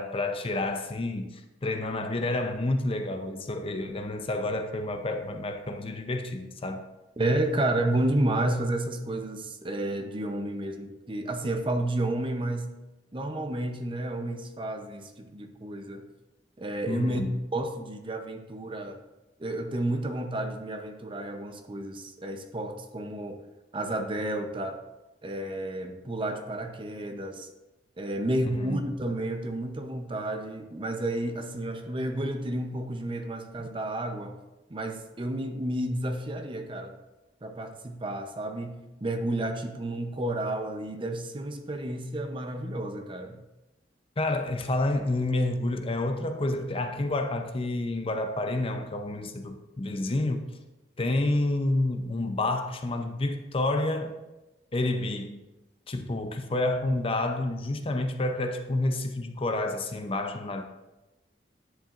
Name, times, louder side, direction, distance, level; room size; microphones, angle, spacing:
voice 1, 0.0-6.9 16.9-17.3 28.5-28.8 44.2-50.5 51.0-54.1 54.7-55.4 55.9-60.6, left 2 dB, 30° left, 0.6 m, -29 dB
voice 2, 7.2-12.7 13.1-16.0 16.6-17.2 17.5-19.0 19.4-23.4 23.7-24.8 25.2-27.5 28.0-34.4 34.7-37.0 37.4-43.4, right 1 dB, 30° right, 0.7 m, -31 dB
10.0 x 8.0 x 2.5 m
head